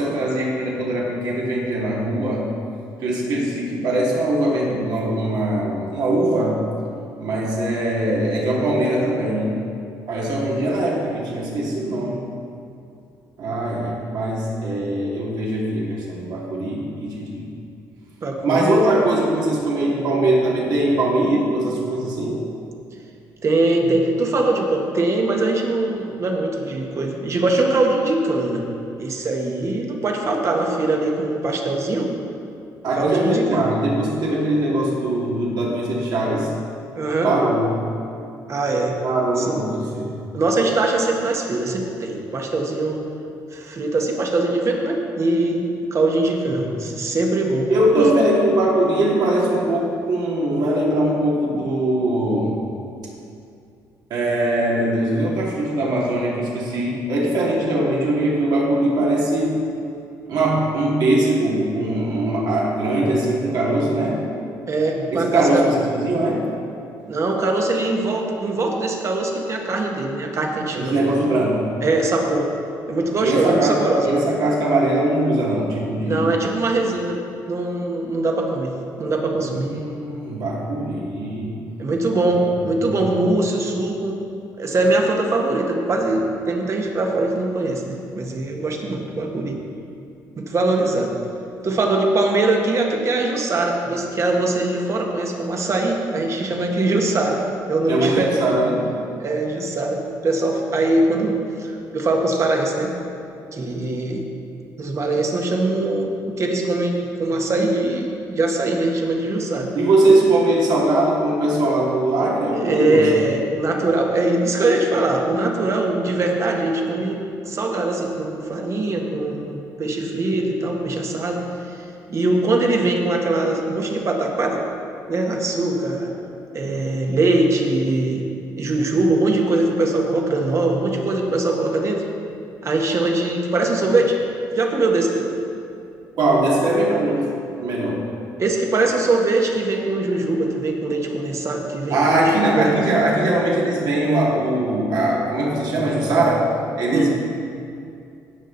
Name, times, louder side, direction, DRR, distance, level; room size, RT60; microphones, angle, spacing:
voice 1, 0.0-2.5 3.0-6.6 7.2-9.6 10.1-12.2 13.4-17.5 18.4-22.4 32.8-36.5 37.2-37.7 39.0-40.2 46.5-46.8 47.7-52.5 54.1-59.6 60.3-64.2 65.1-66.5 70.7-71.7 73.2-76.3 79.3-81.5 82.3-82.4 82.8-82.9 97.9-98.9 109.7-113.1 136.2-137.3 137.6-138.0 141.9-146.5 146.7-147.1, right 1 dB, 70° right, -4 dB, 2.7 m, -21 dB
voice 2, 18.2-18.8 23.4-28.6 29.0-32.1 32.9-33.7 36.9-37.3 38.5-38.9 39.4-39.6 40.3-43.0 43.5-47.7 48.0-48.1 51.5-51.6 64.7-65.7 67.1-71.0 71.8-72.5 72.9-74.1 76.0-77.2 77.5-79.8 81.8-84.2 84.6-89.6 90.4-91.1 91.6-98.4 99.2-103.0 103.5-104.2 104.8-109.7 110.1-110.2 112.6-121.8 122.1-124.6 125.1-126.1 126.5-132.0 132.6-134.2 134.5-135.3 138.4-142.8 146.9-147.1, right 2 dB, 45° right, 1 dB, 1.6 m, -22 dB
16.5 x 6.4 x 4.1 m, 2.5 s
cardioid pair, 90°, 7 cm